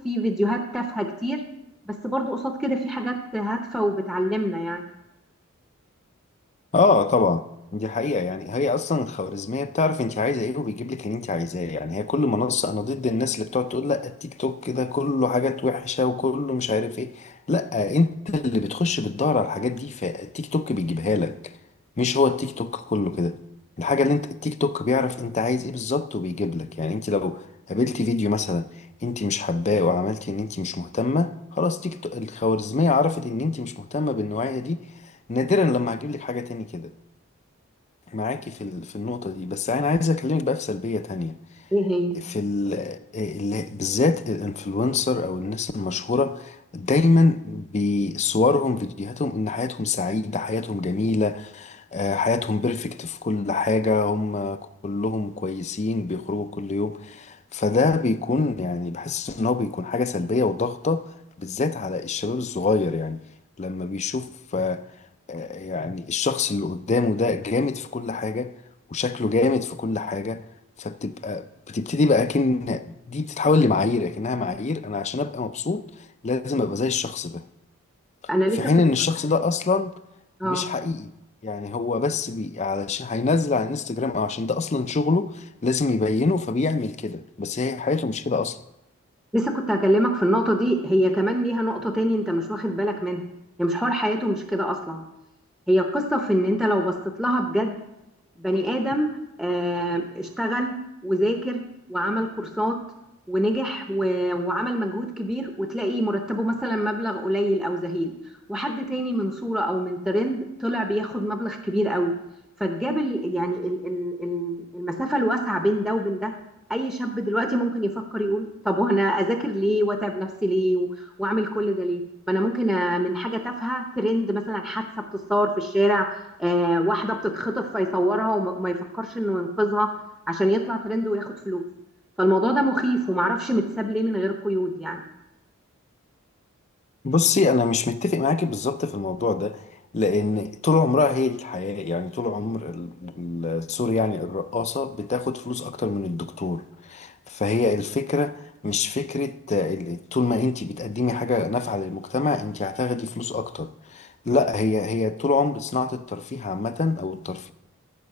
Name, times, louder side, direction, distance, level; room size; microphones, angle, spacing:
voice 1, 0.0-1.4 1.9-4.8 41.7-42.2 78.3-78.6 80.4-80.7 89.3-93.2 93.6-95.0 95.7-97.8 98.4-99.1 99.4-100.7 101.0-101.6 101.9-102.8 103.3-108.1 108.5-112.1 112.6-116.3 116.7-124.8 125.3-126.1 126.4-129.9 130.3-131.6 132.2-135.0, equal, ahead, 0.7 m, -24 dB
voice 2, 6.7-7.4 7.7-21.5 22.0-23.4 23.8-34.8 35.3-36.9 38.1-41.4 42.2-61.1 61.4-63.2 63.6-64.8 65.3-68.5 68.9-70.4 70.8-75.9 76.2-77.5 78.5-79.9 80.4-81.1 81.4-88.6 137.0-139.6 139.9-157.5, left 3 dB, 30° left, 0.4 m, -25 dB
14.5 x 5.1 x 6.5 m
head